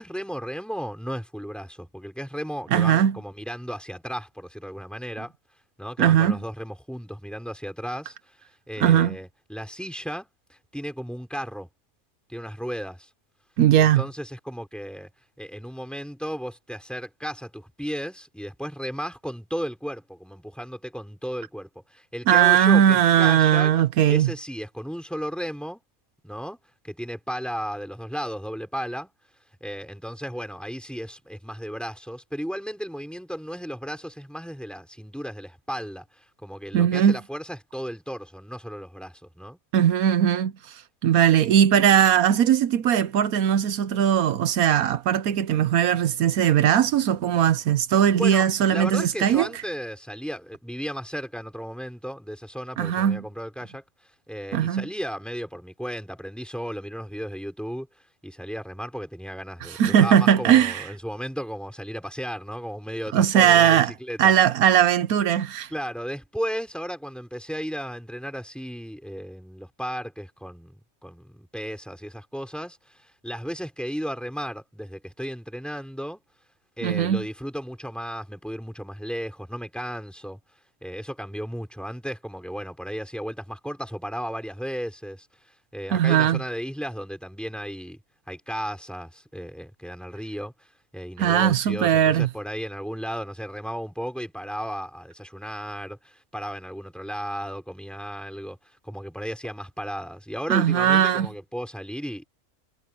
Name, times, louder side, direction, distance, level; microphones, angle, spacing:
voice 1, 0.0-5.3 5.8-11.7 12.3-13.1 13.8-15.1 15.4-23.7 24.1-25.8 26.2-26.6 26.8-29.1 29.6-39.6 48.2-53.8 54.3-57.9 58.2-64.3 65.7-76.2 76.8-80.4 80.8-88.0 88.3-90.7 90.9-98.6 98.8-102.3, equal, ahead, 5.2 m, -34 dB
voice 2, 2.7-3.2 6.0-6.4 8.8-9.2 13.6-14.0 22.3-24.3 36.7-37.2 39.7-49.5 52.8-53.2 54.5-54.9 59.6-60.9 63.1-63.9 64.2-65.7 76.8-77.2 85.9-86.4 91.2-92.3 100.5-101.3, right 10 dB, 80° right, 1.2 m, -19 dB
omnidirectional pair, 1.5 m